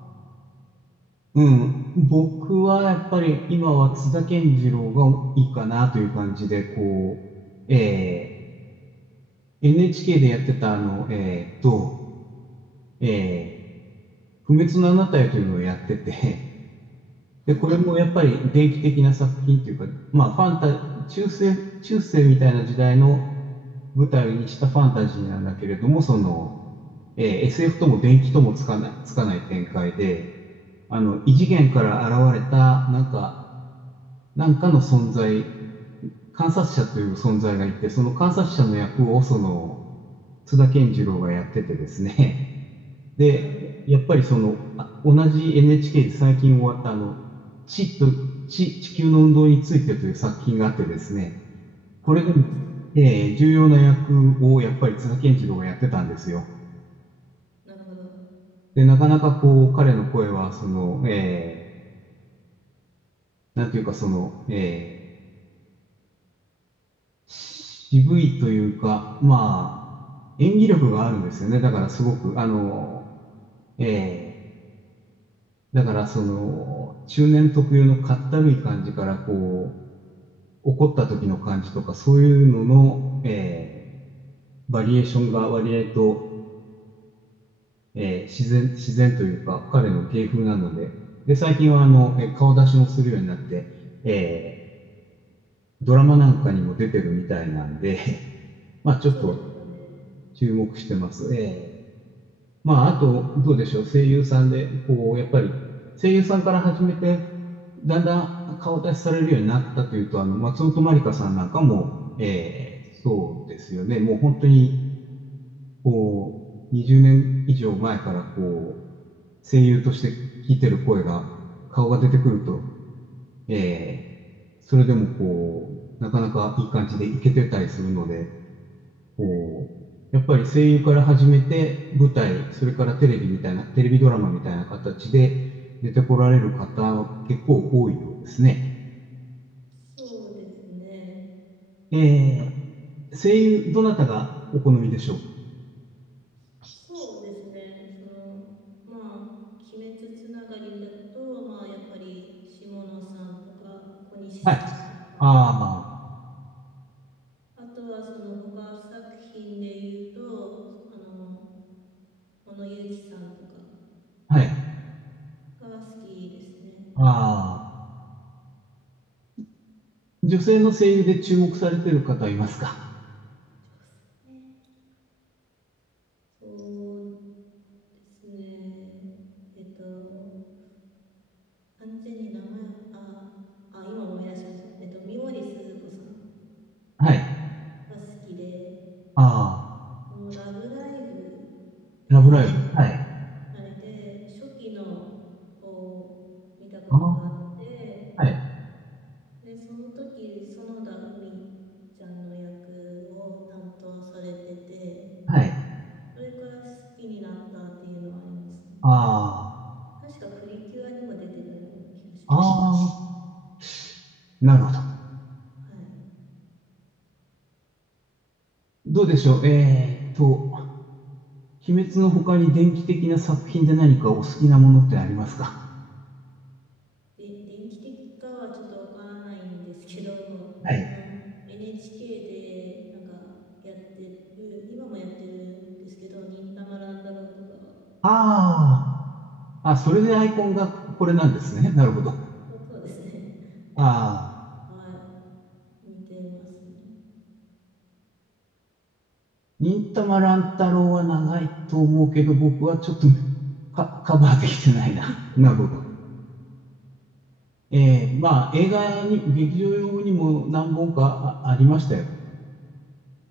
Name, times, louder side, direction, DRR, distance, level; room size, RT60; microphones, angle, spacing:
voice 1, 1.3-7.2 7.7-8.3 9.6-11.9 13.0-13.6 14.5-16.4 17.5-23.2 23.9-26.5 27.2-30.3 30.9-33.3 34.4-35.5 36.0-39.8 40.5-42.4 43.2-43.4 43.9-47.2 47.7-48.2 48.5-51.3 52.1-52.4 52.9-56.4 58.8-61.6 63.6-65.0 67.3-69.7 70.4-73.0 73.8-74.3 75.7-79.7 80.6-83.8 84.7-86.2 87.9-90.9 91.3-93.6 94.0-94.6 95.8-98.2 98.8-99.4 100.4-101.8 102.6-105.5 106.0-107.2 107.8-111.9 112.2-112.8 113.0-114.7 115.8-116.3 116.7-118.8 119.4-120.2 120.4-121.3 121.7-122.6 123.5-124.0 124.7-128.3 129.2-129.7 130.1-135.3 135.8-138.6 141.9-142.5 143.1-145.2 146.6-147.0 154.4-154.6 155.2-155.8 164.3-164.5 167.0-167.6 170.2-172.8 187.0-187.3 189.2-189.6 192.1-193.0 196.9-197.3 198.2-198.4 205.3-205.5 208.8-209.5 212.3-212.9 213.6-214.0 214.4-214.8 218.9-220.7 221.6-225.5 230.6-230.9 238.0-238.8 239.6-242.1 243.8-244.3 249.6-253.3 253.7-255.7 257.7-262.0, right 2 dB, 30° right, 8 dB, 0.4 m, -19 dB
voice 2, 17.4-17.8 43.3-43.7 52.0-52.5 53.0-53.2 57.6-58.3 99.1-100.1 140.0-141.3 142.3-142.4 146.8-148.5 148.9-149.3 149.6-154.8 155.1-155.4 157.6-161.5 162.5-163.7 165.6-166.9 173.7-173.9 174.2-174.4 176.4-177.1 178.2-179.1 179.5-180.3 181.8-183.3 183.7-186.2 187.9-188.7 190.1-191.4 192.1-192.6 193.5-195.1 195.6-196.1 196.6-197.3 197.6-198.0 199.4-201.4 202.0-205.1 206.2-208.8 210.0-212.4 215.6-216.0 227.2-227.9 228.2-231.1 231.5-233.4 233.6-237.7 242.5-243.5 244.7-245.1 245.8-247.0 255.3-255.8 257.8-257.9, right 1 dB, 55° right, -1 dB, 5.2 m, -39 dB
25.0 x 25.0 x 4.2 m, 2.3 s
head